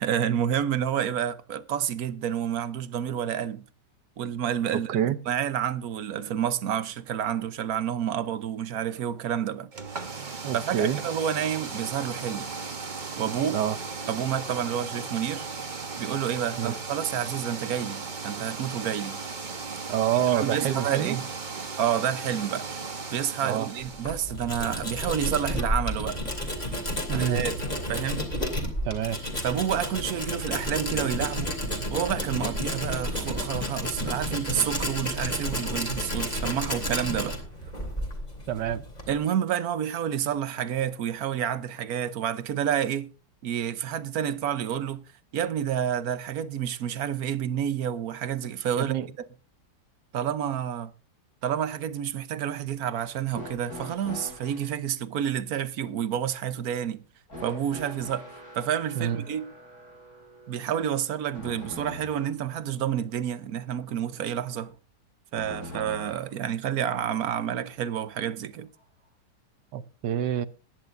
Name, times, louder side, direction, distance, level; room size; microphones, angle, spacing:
voice 1, 0.0-3.6 4.2-9.7 10.5-12.5 13.2-13.6 14.1-15.5 16.0-19.2 20.1-21.3 21.8-22.6 23.1-26.2 27.1-28.2 29.4-31.5 31.9-37.4 39.1-43.1 43.4-45.0 45.3-49.0 50.1-50.9 51.4-57.0 57.4-58.3 58.5-59.5 60.5-64.7 65.3-68.7, right 9 dB, 65° right, 1.3 m, -29 dB
sound 1, 9.7-24.4, right 4 dB, 30° right, 1.1 m, -36 dB
voice 2, 10.4-11.0 13.5-13.8 16.6-16.7 19.9-21.2 23.4-23.7 27.1-27.4 28.8-29.2 38.5-38.8 48.8-49.1 59.0-59.2 69.7-70.5, right 10 dB, 80° right, 1.5 m, -27 dB
Tools, 23.8-39.2, equal, 25° left, 3.1 m, -31 dB
sound 2, 53.3-54.8 57.3-62.4 65.3-66.4 67.6-67.7 68.8-68.9, left 1 dB, 60° left, 5.8 m, -43 dB
20.5 x 10.5 x 2.6 m
omnidirectional pair, 1.8 m